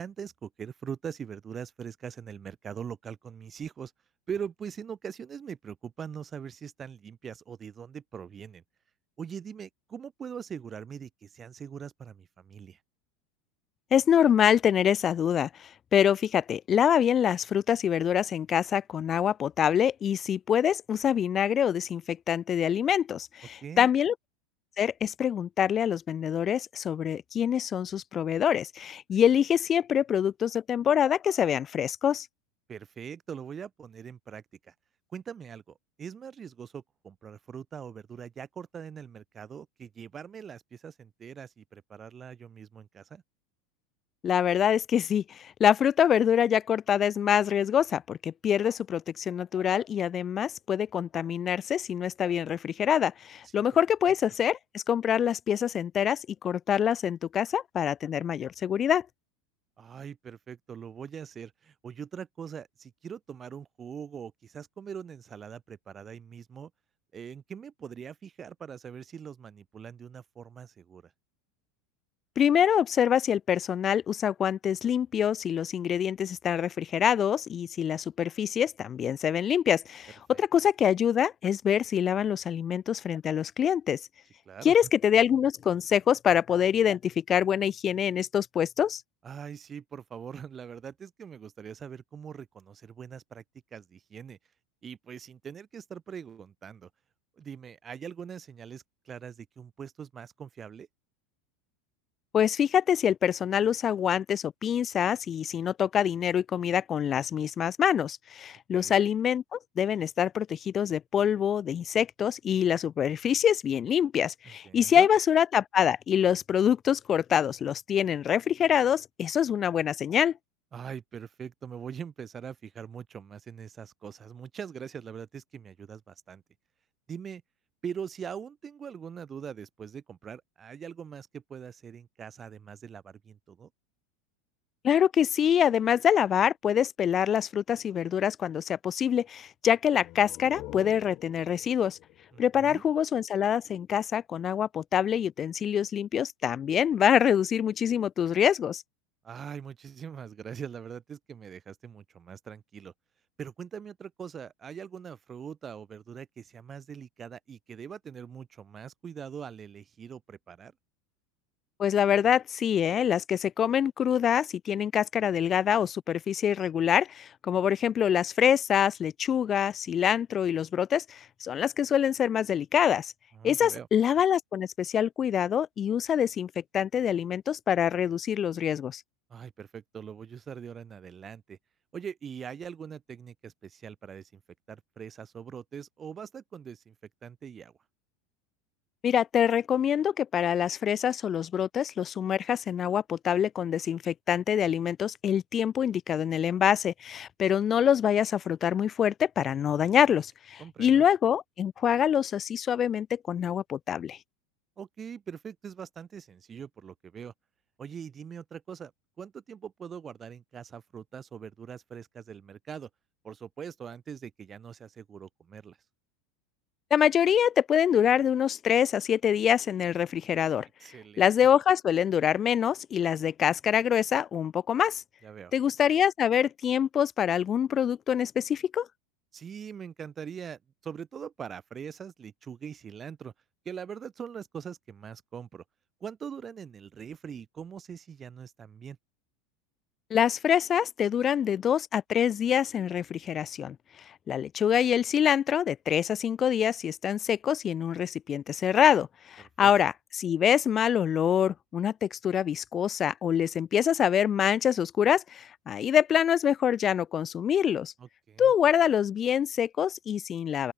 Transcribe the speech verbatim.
encanta escoger frutas y verduras frescas en el mercado local con mis hijos, pero pues en ocasiones me preocupa no saber si están limpias o de dónde provienen. Oye, dime, ¿cómo puedo asegurarme de que sean seguras para mi familia? Es normal tener esa duda, pero fíjate, lava bien las frutas y verduras en casa con agua potable y si puedes, usa vinagre o desinfectante de alimentos. Ok. También lo que puedes hacer es preguntarle a los vendedores sobre quiénes son sus proveedores y elige siempre productos de temporada que se vean frescos. Perfecto, lo voy a poner en práctica. Cuéntame algo, ¿es más riesgoso comprar fruta o verdura ya cortada en el mercado que llevarme las piezas enteras y prepararla yo mismo en casa? La verdad es que sí, la fruta o verdura ya cortada es más riesgosa porque pierde su protección natural y además puede contaminarse si no está bien refrigerada. Lo mejor que puedes Cierto. hacer es comprar las piezas enteras y cortarlas en tu casa para tener mayor seguridad. Ay, perfecto, lo voy a hacer. Oye, otra cosa, si quiero tomar un jugo o quizás comer una ensalada preparada ahí mismo, ¿en qué me podría fijar para saber si los manipulan de una forma segura? Primero observa si el personal usa guantes limpios, si los ingredientes están refrigerados y si las superficies también se ven limpias. Otra Perfecto. cosa que ayuda es ver si lavan los alimentos frente a los clientes. Sí, claro. ¿Quieres que te dé algunos consejos para poder identificar buena higiene en estos puestos? Ay, sí, por favor. La verdad es que me gustaría saber cómo reconocer buenas prácticas de higiene y pues sin tener que estar preguntando. Dime, ¿hay algunas señales claras de que un puesto es más confiable? Pues fíjate si el personal usa guantes o pinzas y si no toca dinero y comida con las mismas manos. Los Ok. alimentos deben estar protegidos de polvo, de insectos y las superficies bien limpias. Y si hay Entiendo. basura tapada y los productos cortados los tienen refrigerados, eso es una buena señal. Ay, perfecto. Me voy a empezar a fijar mucho más en esas cosas. Muchas gracias. La verdad es que me ayudas bastante. Dime, pero si aún tengo alguna duda después de comprar, ¿hay algo más que pueda hacer en casa además de lavar bien todo? Claro que sí, además de lavar, puedes pelar las frutas y verduras cuando sea posible, ya que la cáscara puede retener residuos. Preparar Ujú. jugos o ensaladas en casa con agua potable y utensilios limpios también va a reducir muchísimo tus riesgos. Ay, muchísimas gracias. La verdad es que me dejaste mucho más tranquilo. Pero cuéntame otra cosa, ¿hay alguna fruta o verdura que sea más delicada y que deba tener mucho más cuidado al elegir o preparar? Pues la verdad sí, ¿eh? Las que se comen crudas y tienen cáscara delgada o superficie irregular, como por ejemplo las fresas, lechuga, cilantro y los brotes, son las que suelen ser más delicadas. Ah, ya Esas veo. lávalas con especial cuidado y usa desinfectante de alimentos para reducir los riesgos. Ay, perfecto, lo voy a usar de ahora en adelante. Oye, ¿y hay alguna técnica especial para desinfectar fresas o brotes o basta con desinfectante y agua? Mira, te recomiendo que para las fresas o los brotes los sumerjas en agua potable con desinfectante de alimentos el tiempo indicado en el envase, pero no los vayas a frotar muy fuerte para no dañarlos. Y Comprendo. luego enjuágalos así suavemente con agua potable. Ok, perfecto, es bastante sencillo por lo que veo. Oye, y dime otra cosa, ¿cuánto tiempo puedo guardar en casa frutas o verduras frescas del mercado? Por supuesto, antes de que ya no sea seguro comerlas. La mayoría te pueden durar de unos tres a siete días en el refrigerador. Las de Excelente, hojas suelen durar menos y las de cáscara gruesa un poco más. ya veo. ¿Te gustaría saber tiempos para algún producto en específico? Sí, me encantaría, sobre todo para fresas, lechuga y cilantro, que la verdad son las cosas que más compro. ¿Cuánto duran en el refri y cómo sé si ya no están bien? Las fresas te duran de dos a tres días en refrigeración. La lechuga y el cilantro de tres a cinco días si están secos y en un recipiente cerrado. Perfecto. Ahora, si ves mal olor, una textura viscosa o les empiezas a ver manchas oscuras, ahí de plano es mejor ya no consumirlos. Tú Ok. guárdalos bien secos y sin lavar.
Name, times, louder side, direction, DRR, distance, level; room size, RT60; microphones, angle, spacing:
voice 1, 0.0-3.9 4.3-8.6 9.2-12.8 23.6-23.9 32.7-34.7 35.1-43.2 53.6-53.7 59.8-66.7 67.1-71.1 84.5-84.7 89.2-93.4 93.7-94.4 94.8-96.9 97.4-100.9 108.7-108.9 114.5-115.1 120.7-126.4 127.1-127.4 127.8-133.7 142.3-142.8 149.2-152.9 153.4-160.7 173.3-173.9 179.3-181.6 181.9-184.4 184.7-186.9 187.2-187.7 200.6-201.0 204.8-207.3 207.8-208.9 209.2-212.9 213.2-215.8 220.8-221.3 225.2-225.5 229.3-233.3 233.6-235.6 236.0-239.0 249.6-249.7 258.0-258.5, right 7 dB, 30° right, 4.8 m, -42 dB
voice 2, 13.9-24.1 24.8-32.3 44.2-59.1 72.4-84.0 84.6-89.0 102.3-120.3 134.8-142.0 142.4-148.8 161.8-173.1 173.4-179.0 189.0-204.2 216.9-220.7 221.2-225.0 225.5-228.9 240.1-243.8 244.3-257.9 258.4-260.7, left 9 dB, 35° left, 0.8 m, -25 dB
sound 1, 139.9-143.4, left 18 dB, 50° left, 3.5 m, -47 dB
open air
hypercardioid pair, 95°, 0 cm